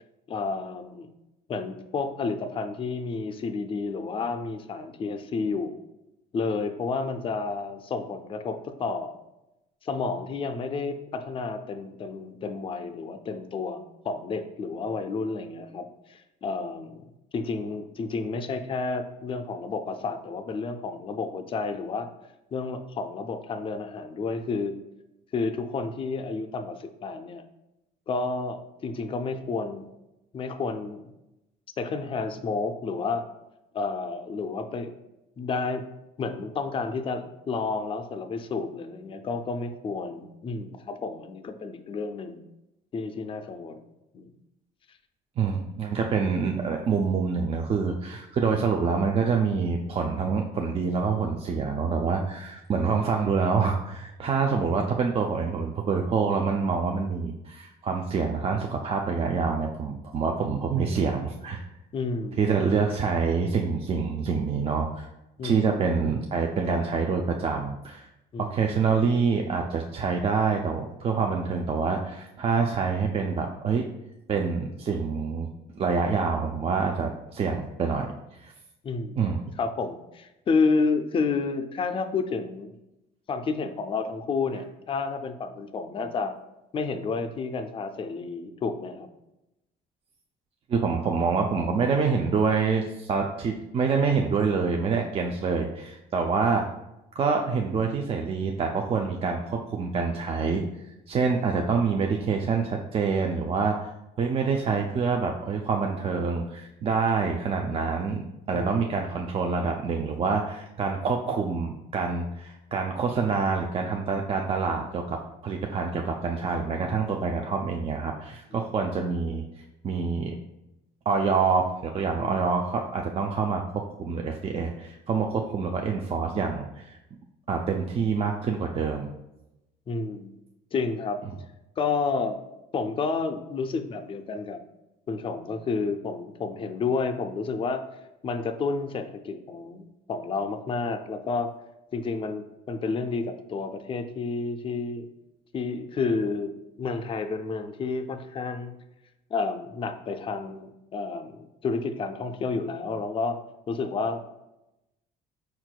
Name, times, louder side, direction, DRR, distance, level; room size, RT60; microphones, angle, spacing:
voice 1, 0.3-1.1 1.5-5.8 6.3-9.2 9.8-17.0 17.3-22.1 22.5-24.8 25.3-27.4 28.1-29.9 30.3-31.0 31.8-33.3 33.7-34.9 35.4-35.9 36.2-42.4 42.9-43.8 44.1-44.3 48.4-48.6 61.9-62.4 65.4-65.7 68.3-68.5 78.8-79.2 79.6-82.7 83.3-86.4 86.7-89.1 108.5-108.9 122.2-122.3 129.9-130.3 130.7-131.2 131.8-132.4 132.7-134.6 135.1-137.8 138.2-141.5 141.9-145.1 145.5-146.5 146.8-148.8 149.3-153.4 153.7-154.3, left 4 dB, 30° left, 8 dB, 0.4 m, -30 dB
voice 2, 45.4-61.6 62.4-65.1 65.4-68.1 68.4-73.9 74.3-75.5 75.7-78.1 78.3-78.5 79.2-79.4 90.7-96.6 97.2-100.6 101.1-103.9 104.2-108.2 108.5-120.3 121.1-127.0 127.5-129.1, right 5 dB, 35° right, 2 dB, 0.4 m, -26 dB
4.8 x 4.4 x 2.2 m, 0.92 s
cardioid pair, 110°, 17 cm